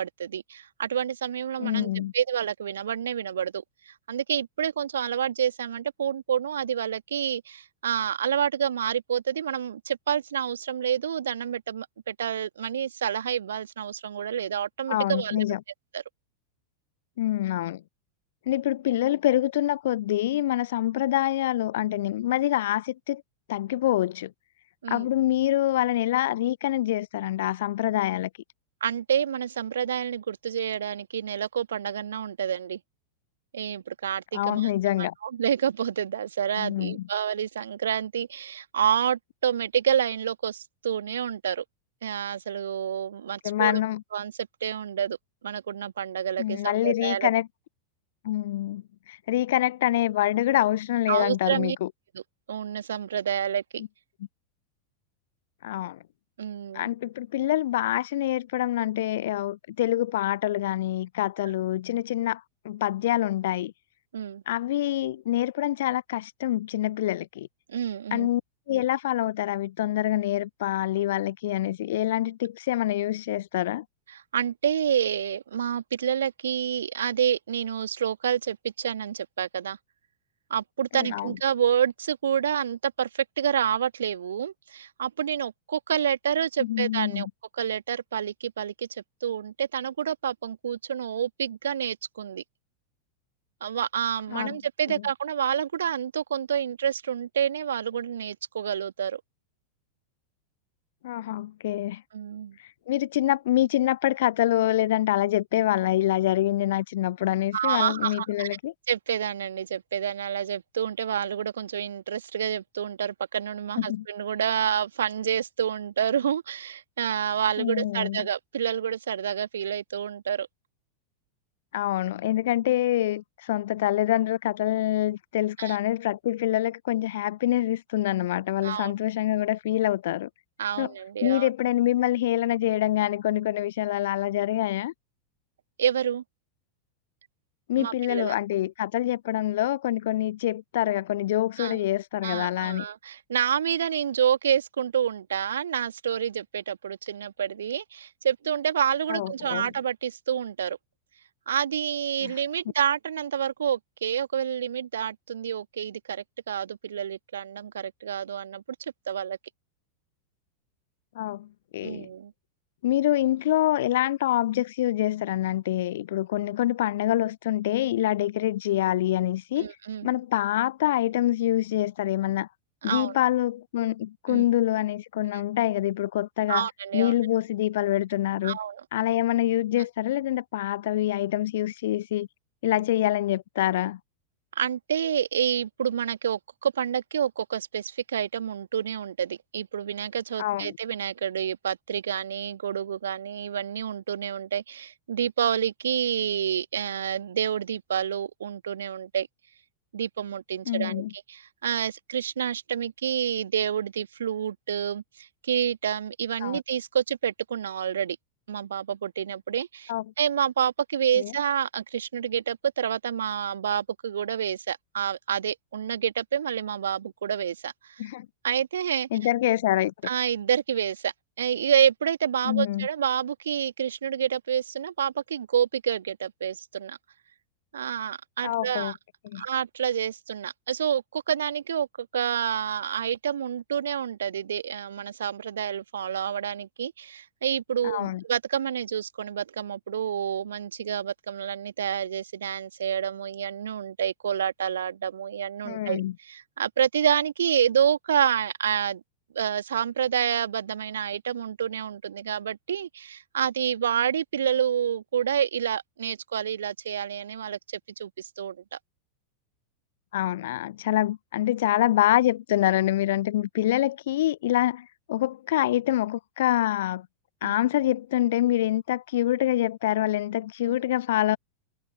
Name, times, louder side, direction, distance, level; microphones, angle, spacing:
voice 1, 0.0-1.9 2.1-15.4 15.9-16.0 24.8-25.1 28.8-32.8 33.5-34.7 35.2-41.6 42.0-43.8 44.1-44.3 44.6-45.2 45.4-47.3 51.1-51.8 52.1-52.2 52.5-53.8 56.4-56.9 64.1-64.4 67.7-68.3 74.3-79.8 80.5-87.3 87.6-92.4 93.6-99.2 102.1-102.6 107.5-108.5 108.9-120.5 125.6-125.8 128.6-128.9 130.6-131.5 135.8-136.2 137.8-138.4 141.6-141.8 142.2-150.8 151.5-158.6 159.1-159.4 161.8-162.3 169.6-170.1 172.8-173.1 174.3-174.4 175.3-175.4 176.5-177.1 178.4-178.8 184.6-199.3 199.9-208.2 208.5-218.1 218.4-219.1 220.0-227.0 227.7-229.0 229.3-249.0 249.3-258.8 267.4-267.6 270.6-270.8, right 9 dB, 65° right, 1.9 m, -28 dB
voice 2, 1.6-2.1 14.9-15.6 17.2-17.8 18.5-23.2 23.5-24.3 24.9-28.3 34.3-35.1 36.6-37.1 43.4-44.0 46.4-47.5 48.2-51.9 53.8-53.9 55.6-56.0 56.7-63.7 64.5-67.5 68.1-68.4 68.7-73.8 80.9-81.4 86.6-87.3 94.3-94.6 101.0-102.0 102.9-108.7 113.8-114.1 117.6-118.2 121.7-130.3 130.8-130.9 131.2-134.9 137.7-142.9 149.1-149.7 152.2-152.3 161.1-161.5 161.7-162.1 162.8-169.7 170.0-172.5 172.8-176.7 176.9-178.6 178.9-182.3 182.6-184.0 190.4-190.7 200.7-201.1 206.4-206.6 209.9-210.0 211.2-211.3 218.0-218.3 219.1-219.9 222.5-222.9 228.4-228.9 229.2-229.4 237.8-238.2 245.6-246.1 260.1-267.1 267.4-271.4, left 13 dB, 55° left, 0.9 m, -25 dB
figure-of-eight pair, 90°, 0 cm